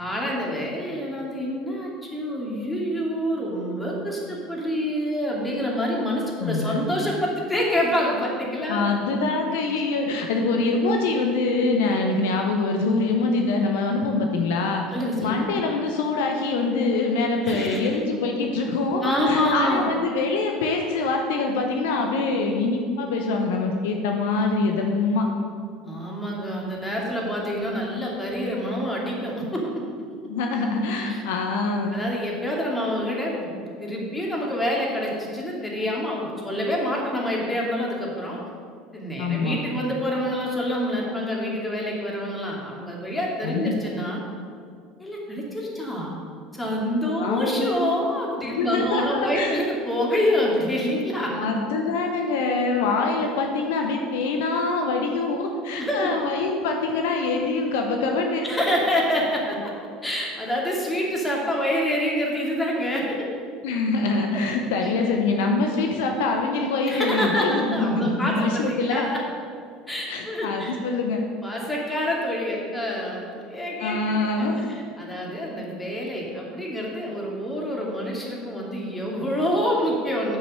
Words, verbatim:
ஆனா இந்த வேலையில எல்லாத்தையும் என்னாச்சு? ஐய்யய்யோ! ரொம்ப கஷ்டப்படுறியே! அப்படிங்கிற மாரி மனசுக்குள்ள சந்தோஷப்பட்டுட்டே கேட்பாங்க பார்த்தீங்களா? அதுதாங்க ஐய்யய்யோ! அதுக்கு ஒரு எமோஜி வந்து ந எனக்கு ஞாபகம் வருது. ஒரு எமோஜி இந்த நம்ம அனுப்புவோம் பார்த்தீங்களா? சொல்லுங்க, சொல்லுங்க. மண்டையில வந்து சூடாகி வந்து மேல ப எரிஞ்சு போய்க்கிட்டு இருக்கும். ஆமாங்க. ஆனா வந்து வெளிய பேச்சு வார்த்தைகள் பார்த்தீங்கன்னா, அப்படியே இனிப்பா பேசுவாங்க. நமக்கு ஏத்த மாதிரி எதமா. ஆமாங்க. அந்த நேரத்துல பார்த்தீங்கன்னா, நல்லா கரியிற மணமும் அடிக்கும். ஆ. அதாவது எப்பயாவது நம்ம அவங்ககிட்ட திருப்பியும் நமக்கு வேலை கிடைச்சுச்சுன்னு தெரியாம அவங்க சொல்லவே மாட்டோம் நம்ம எப்படியா இருந்தாலும் அதுக்கப்புறம். நேரா ஆமா. வீட்டுக்கு வந்து போறவங்கலாம் சொல்லாமல இருப்பாங்க. வீட்டுக்கு வேலைக்கு வரவங்கலாம். அவங்க அது வழியா தெரிஞ்சிருச்சுன்னா, "வேலை கிடைச்சிருச்சா? ஆ. சந்தோஷம்" அப்படிம்பாங்க. ஆனா வயித்துலேருந்து புகையும் அப்படி இல்லைங்களா? அதுதானங்க. வாயில பார்த்தீங்கன்னா, அப்படியே தேனா வடியும். அ வயிறு பார்த்தீங்கன்னா, எரியும் கப கபன்னு. அதாவது ஸ்வீட் சாப்பிட்டா வயிறு எரியுங்கிறது இதுதாங்க. சரியா சொன்னீங்க. நம்ம ஸ்வீட் சாப்பிட்டா அவங்களுக்கு வயிறு எரியும். அவ்வளோ இந்த பாசம் விஷயத்துல. பார்த்தீங்களா? அது சொல்லுங்க. பாசக்கார தோழிகள். அ கேட்க ஆ. அதாவது அந்த வேலை அப்படிங்கிறது ஒரு ஒரு ஒரு மனுஷனுக்கும் வந்து எவ்வளோ முக்கியம்.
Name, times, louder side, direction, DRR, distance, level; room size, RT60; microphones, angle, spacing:
voice 1, 0.0-8.9 14.9-15.4 17.4-17.8 19.0-19.9 25.8-29.7 31.1-31.2 31.9-38.4 38.9-44.2 45.0-46.2 46.5-51.3 55.8-56.3 58.4-59.7 60.0-63.3 64.8-64.9 66.9-69.1 69.9-70.7 71.4-80.4, equal, 10° left, -3 dB, 2.6 m, -27 dB
voice 2, 6.4-6.8 8.7-14.8 15.2-25.3 30.3-32.0 39.2-39.6 43.4-43.7 47.2-47.8 48.5-49.6 51.3-58.4 63.6-69.0 70.1-71.2 73.8-74.8, left 3 dB, 75° left, 3 dB, 0.8 m, -24 dB
7.4 x 5.7 x 6.7 m, 2.2 s
hypercardioid pair, 75°, 0 cm